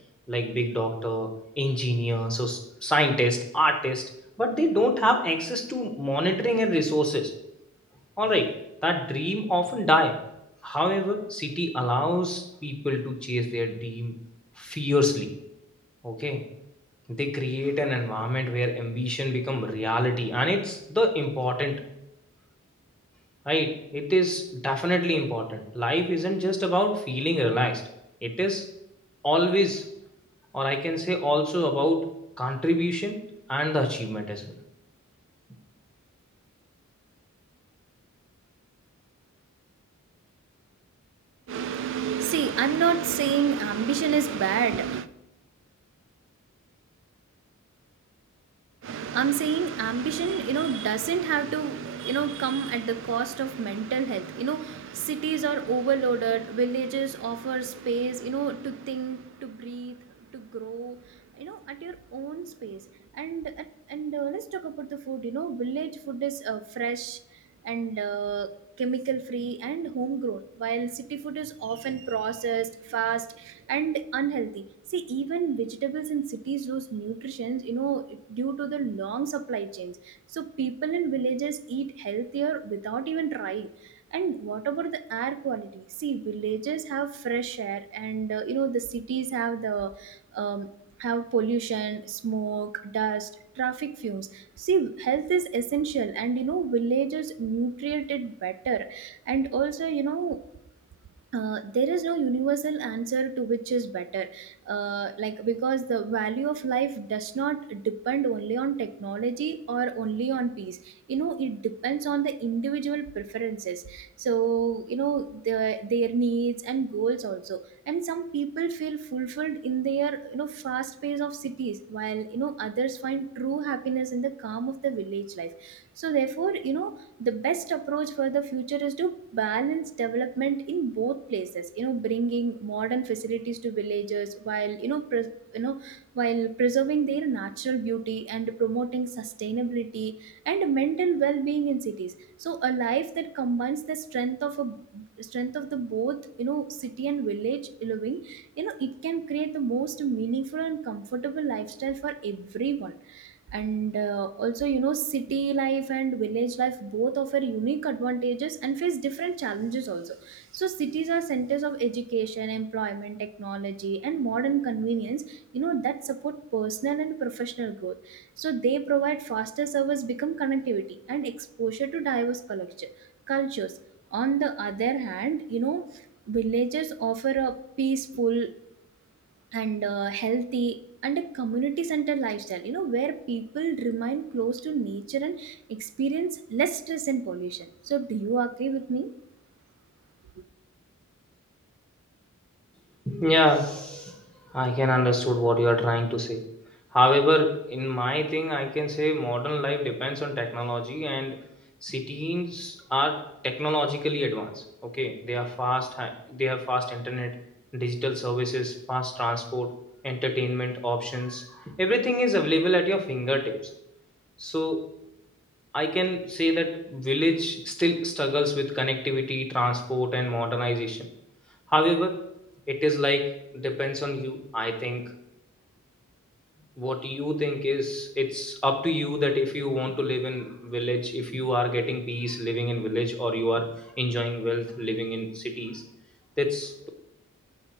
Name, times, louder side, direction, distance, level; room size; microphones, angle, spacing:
voice 1, 0.3-1.3 1.6-4.0 4.4-7.3 8.2-8.5 8.8-10.2 10.6-14.1 14.6-15.4 16.0-16.5 17.1-21.8 23.5-27.8 28.2-28.6 29.2-29.8 30.5-33.2 33.5-34.6 193.1-194.2 194.5-196.4 196.9-201.4 201.8-207.4 207.7-209.7 210.0-213.6 214.4-214.8 215.7-221.1 221.7-222.2 222.7-225.1 226.8-233.7 234.0-235.8 236.4-236.9, equal, 5° left, 0.7 m, -26 dB
voice 2, 41.5-45.1 48.8-60.0 60.3-61.1 61.3-62.8 63.1-67.2 67.6-68.5 68.8-74.6 74.9-83.7 84.1-90.7 91.0-93.3 93.6-100.4 101.3-142.1 142.4-172.9 173.3-173.7 174.1-175.8 176.3-178.5 179.5-189.1, right 7 dB, 60° right, 0.3 m, -28 dB
6.7 x 5.5 x 2.9 m
head